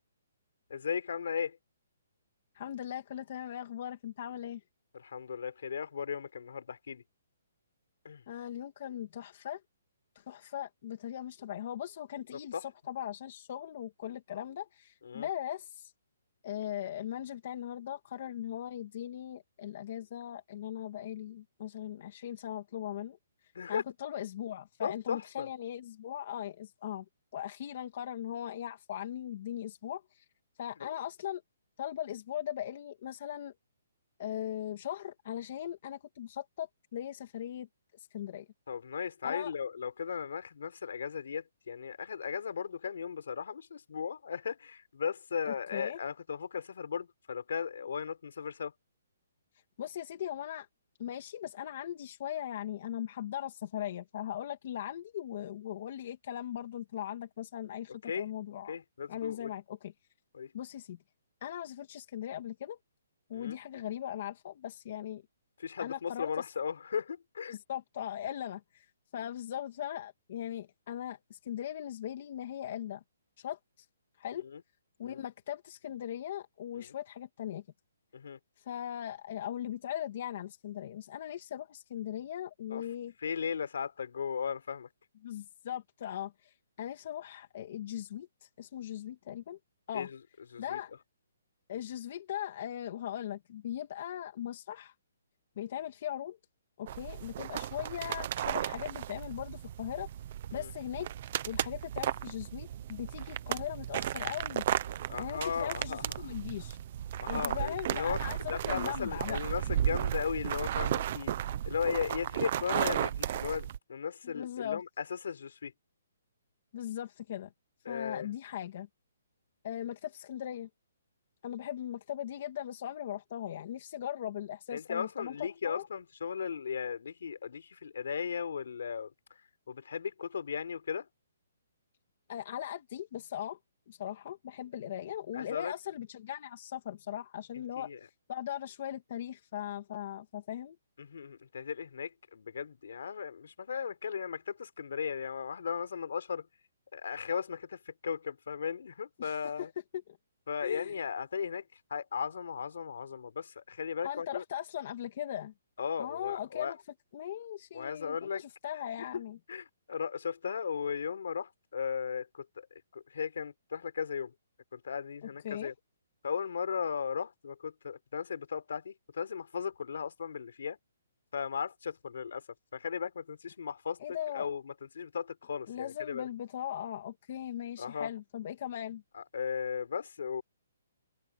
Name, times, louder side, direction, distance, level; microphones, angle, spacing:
voice 1, 0.7-1.6 4.9-7.0 8.0-8.2 12.5-12.7 15.0-15.3 23.5-23.8 24.8-25.5 30.8-30.9 38.7-48.7 58.0-58.3 58.7-59.5 60.3-60.5 63.3-63.6 65.6-67.5 74.5-74.6 75.0-75.2 76.7-76.9 78.1-78.4 82.7-82.8 83.2-84.9 89.9-90.2 90.5-90.8 100.5-100.7 105.1-106.4 107.2-111.3 111.7-115.7 117.9-118.3 124.7-129.1 129.7-131.1 135.3-135.7 137.8-138.0 141.0-146.5 146.9-149.7 150.5-154.4 155.8-156.7 157.7-158.4 159.5-162.7 162.9-164.3 164.7-165.7 166.2-170.8 171.3-172.4 172.7-174.0 174.3-176.2 177.8-178.1 179.1-180.4, left 6 dB, 60° left, 4.4 m, -36 dB
voice 2, 2.5-4.6 8.3-9.6 10.2-15.9 16.4-23.2 23.7-27.0 27.3-30.2 30.6-31.4 31.8-33.5 34.2-37.7 37.9-38.5 39.2-39.5 45.5-46.0 49.8-50.7 51.0-58.8 59.1-59.9 60.5-61.0 61.4-62.8 63.3-65.2 65.8-66.5 67.5-73.0 73.4-73.9 74.2-74.4 75.0-77.6 78.6-83.1 85.2-89.6 89.9-90.1 90.6-90.9 91.7-94.9 95.6-96.4 96.8-100.1 100.5-101.1 101.5-104.6 105.2-106.8 107.3-109.4 114.2-114.8 116.7-117.5 117.9-118.9 119.6-120.7 121.4-125.8 132.3-133.6 133.9-140.8 149.2-149.7 150.6-151.0 154.0-155.5 156.0-156.8 157.1-159.4 165.4-165.7 174.0-174.5 175.7-179.0, left 11 dB, 35° left, 2.3 m, -39 dB
sound 1, 96.9-113.8, right 11 dB, 30° right, 0.9 m, -35 dB
hypercardioid pair, 175°, 0 cm